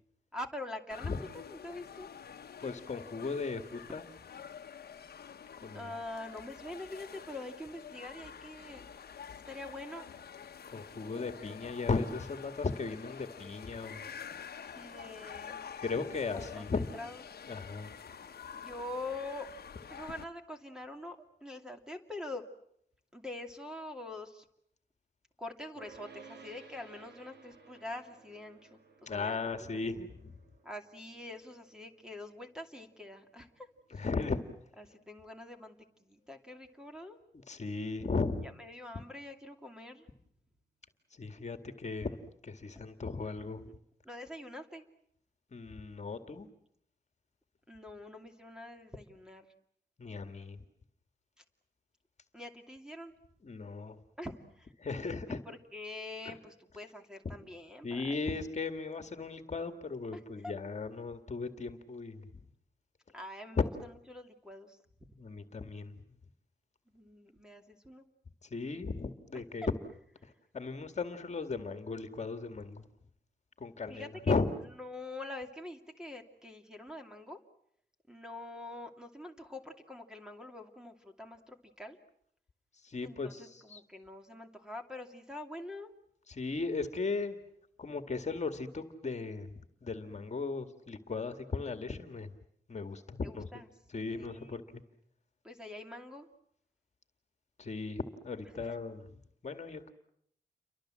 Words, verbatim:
Ah, pero la carne frita nunca he visto. Pues con jugo de fruta. Con... Ah, no me suena, fíjate, pero hay que investigar y hay que... Estaría bueno. Con jugo de piña, ya ves esas latas que vienen de piña o... de... Creo que así. Ajá. Yo tengo ganas de cocinar uno en el sartén, pero de esos cortes gruesotes, así de que al menos de unas tres pulgadas así de ancho. O sea, ah, sí. Así, esos así de que dos vueltas y queda. Así tengo ganas de mantequillita, qué rico, ¿verdad? Sí. Ya me dio hambre, ya quiero comer. Sí, fíjate que, que sí se antojó algo. ¿No desayunaste? No, ¿tú? No, no me hicieron nada de desayunar. Ni a mí. ¿Ni a ti te hicieron? No. Porque pues tú puedes hacer también. Sí, para... es que me iba a hacer un licuado, pero pues ya no tuve tiempo y... Ay, me gustan mucho los licuados. A mí también. ¿Me haces uno? Sí, ¿de qué? A mí me gustan mucho los de mango, licuados de mango. Con canela. Fíjate que no, la vez que me dijiste que, que hiciera uno de mango, no, no se me antojó porque como que el mango lo veo como fruta más tropical. Sí, pues... Entonces como que no se me antojaba, pero sí estaba bueno. Sí, es que como que ese olorcito de, del mango licuado así con la leche me, me gusta. ¿Te gusta? No sé. Sí, sí, no sé por qué. Pues allá hay mango. Sí, ahorita... Bueno, yo...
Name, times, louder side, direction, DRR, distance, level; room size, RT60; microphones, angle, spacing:
voice 1, 0.3-2.1 5.7-8.9 9.3-10.1 14.7-15.7 16.2-17.2 18.5-19.5 19.9-22.4 23.1-24.4 25.4-29.4 29.7-29.8 30.6-33.7 33.9-34.0 34.8-37.2 38.6-40.1 43.7-43.8 44.0-44.8 47.7-49.5 51.4-51.5 52.3-53.1 54.2-54.7 55.3-58.4 60.1-60.5 63.1-64.8 66.9-68.0 69.3-69.7 73.9-74.4 74.8-77.4 78.1-82.0 83.0-83.3 83.6-85.9 93.2-93.7 94.1-94.5 95.4-96.3 98.6-98.8, left 2 dB, 5° right, 4 dB, 2.6 m, -45 dB
sound 1, 0.9-20.2, left 7 dB, 65° left, 1.1 m, -48 dB
voice 2, 2.6-4.0 5.6-5.9 10.7-14.1 15.8-16.9 17.5-17.9 29.1-30.3 33.9-34.4 37.5-38.4 41.1-43.7 45.5-46.5 50.0-50.6 53.4-54.0 54.8-55.4 56.3-56.4 57.8-62.3 65.2-66.0 68.4-69.7 70.2-72.8 73.6-74.5 82.8-83.8 86.3-87.4 87.8-89.5 89.8-92.3 92.7-93.5 93.9-94.8 97.6-99.1 99.4-99.9, left 4 dB, 40° left, 7 dB, 2.1 m, -36 dB
sound 2, 25.8-37.1, right 5 dB, 80° right, 3.9 m, -58 dB
29.5 x 24.5 x 7.7 m, 0.71 s
wide cardioid pair, 140°, 18 cm